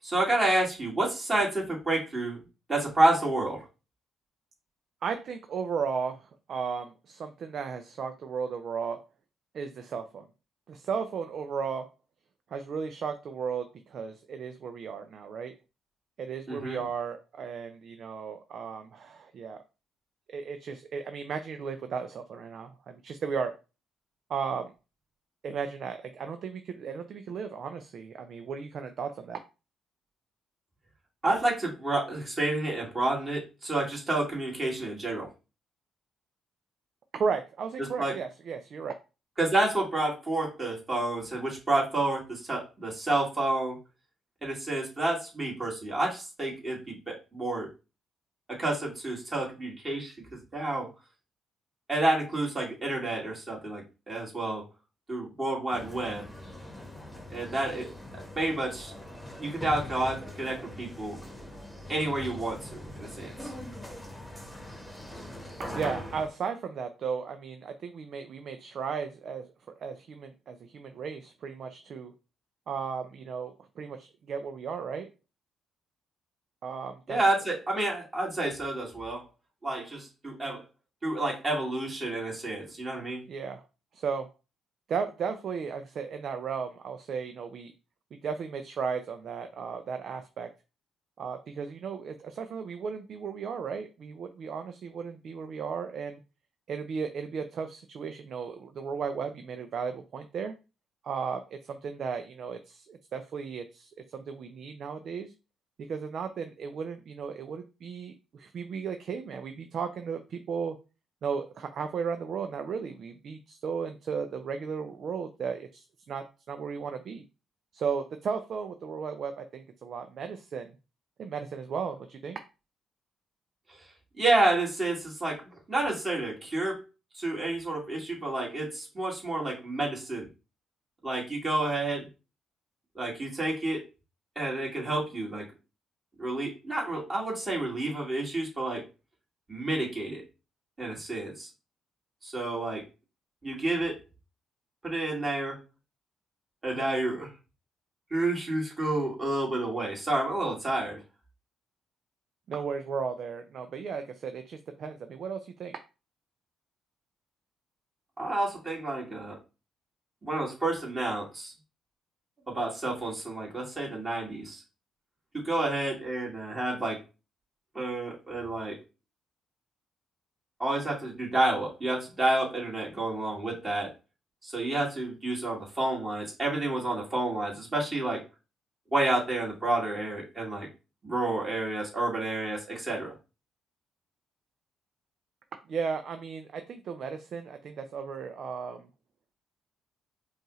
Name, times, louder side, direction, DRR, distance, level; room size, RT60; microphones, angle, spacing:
voice 1, 0.0-2.4 2.7-3.6 16.5-16.8 31.2-35.3 37.8-38.1 39.4-43.8 44.4-47.7 48.5-50.9 51.9-54.6 55.1-56.2 57.3-57.9 58.3-58.9 59.4-61.2 61.9-63.3 77.1-79.2 79.6-80.6 81.0-83.2 124.1-125.4 125.7-126.8 127.1-130.2 131.0-132.1 133.0-133.8 134.4-135.5 136.2-138.8 139.5-140.2 140.8-141.5 142.2-142.8 143.4-144.0 144.8-145.6 146.6-147.3 148.1-151.0 158.2-159.4 160.2-161.5 162.5-164.6 165.3-167.0 167.7-168.8 170.6-173.9 174.4-178.2 178.9-180.7 181.0-183.1, right 2 dB, 25° right, -4 dB, 2.2 m, -29 dB
voice 2, 5.0-9.0 9.5-10.3 10.7-11.9 12.5-15.5 16.2-19.6 20.3-23.6 24.3-24.7 25.4-29.4 37.1-38.9 65.7-69.5 69.8-72.1 72.7-75.1 76.6-77.2 83.3-83.6 83.9-84.3 84.9-87.7 88.1-90.5 91.2-96.2 96.7-100.5 101.0-105.3 105.9-110.8 111.2-117.2 117.7-120.7 121.2-122.4 152.5-155.8 185.7-188.9, right 6 dB, 60° right, 7 dB, 0.4 m, -35 dB
sound 1, 55.7-66.3, left 1 dB, 5° left, 1.3 m, -42 dB
5.2 x 2.4 x 3.1 m, 0.30 s
cardioid pair, 90°, 0 cm